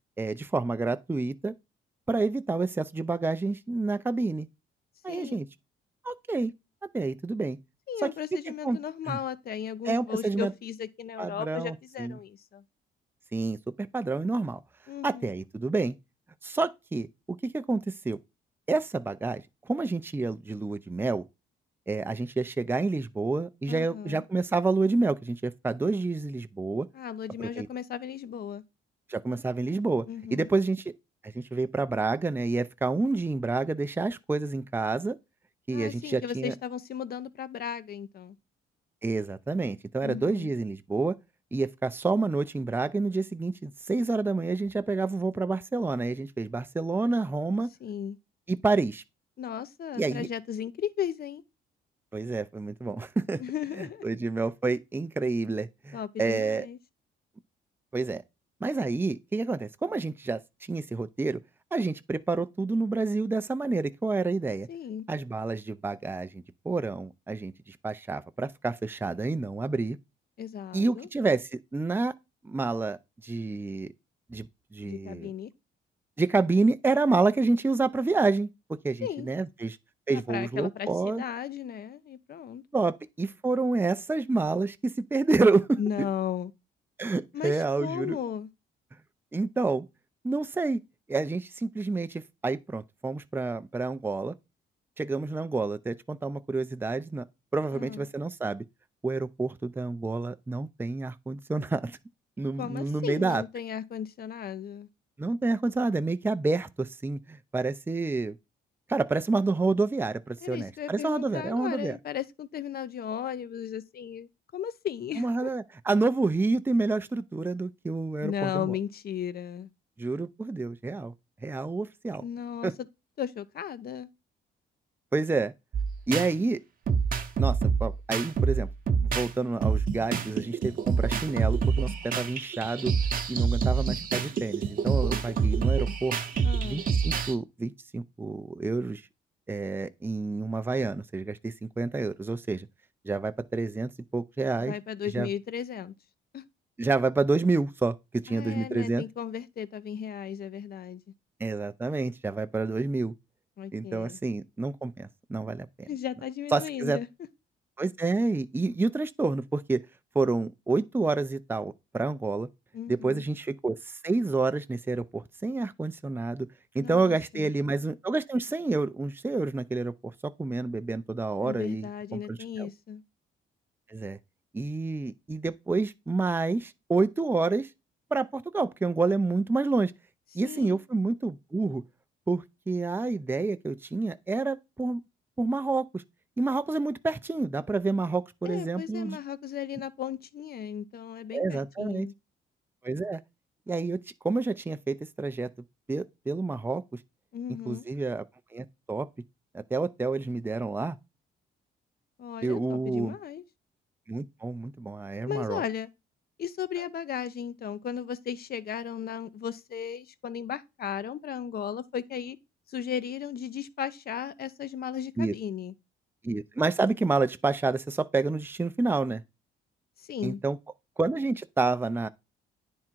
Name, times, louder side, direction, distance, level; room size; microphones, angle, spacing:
voice 1, 0.2-1.5 2.1-4.5 5.0-5.5 6.0-6.5 6.9-7.6 8.0-8.1 8.6-8.8 9.1-9.2 9.8-10.5 11.2-12.1 13.3-14.6 15.0-15.9 16.4-18.2 18.7-21.2 21.9-26.9 27.6-27.7 29.1-30.1 30.3-30.9 31.2-35.2 35.7-36.5 39.0-41.2 41.5-47.7 48.5-49.0 50.0-50.3 52.1-53.4 53.8-56.7 57.9-58.2 58.6-60.4 60.7-61.4 61.7-64.7 65.1-70.0 70.7-72.1 72.4-73.0 73.2-73.9 74.3-75.3 76.2-78.5 78.8-79.8 80.1-81.2 82.7-85.8 87.0-88.2 89.3-89.9 90.2-90.8 91.1-94.3 95.0-97.2 97.5-98.6 99.0-102.0 102.4-103.4 105.2-108.4 108.9-112.0 115.2-118.7 120.0-121.1 121.4-122.2 122.6-122.7 125.1-125.5 126.1-126.6 127.4-128.7 129.0-132.9 133.3-136.2 136.6-139.0 139.5-142.7 143.0-144.7 145.1-145.3 146.8-149.0 151.4-153.1 153.7-155.9 156.5-157.0 157.8-159.8 160.1-162.5 162.9-166.5 166.7-172.7 173.9-174.2 174.5-177.7 178.1-179.9 180.3-181.8 182.3-185.0 185.4-186.0 186.4-189.2 191.3-192.1 192.8-193.2 193.7-194.0 194.2-195.5 195.9-196.8 197.7-198.3 198.5-199.1 199.5-201.0 202.4-203.1 204.1-205.6 215.2-215.3 216.2-219.2 220.2-220.6 221.0-222.1, right 3 dB, 10° right, 0.5 m, -28 dB
voice 2, 5.1-5.4 7.9-12.6 14.9-15.3 23.7-24.2 26.9-28.6 30.1-30.5 35.7-38.4 40.0-40.5 47.8-48.2 49.4-51.4 53.4-54.0 55.9-56.8 64.7-65.0 70.4-71.1 74.8-75.5 79.0-79.3 80.1-82.6 85.8-86.5 87.3-88.5 97.7-98.1 102.6-104.9 110.4-115.5 118.2-119.7 122.2-122.7 123.2-124.1 136.4-136.8 144.6-145.9 146.3-146.4 148.3-151.0 153.6-154.2 155.9-157.1 162.7-163.2 166.8-167.5 171.4-173.0 180.4-180.8 188.4-192.1 197.3-197.8 202.2-203.4 205.3-205.9 206.4-212.4 212.7-215.7 220.0-220.4, left 9 dB, 50° left, 0.7 m, -35 dB
sound 1, 125.7-126.3 126.9-129.3 129.6-137.3, right 6 dB, 45° right, 0.9 m, -26 dB
9.7 x 3.6 x 4.5 m
cardioid pair, 90°, 20 cm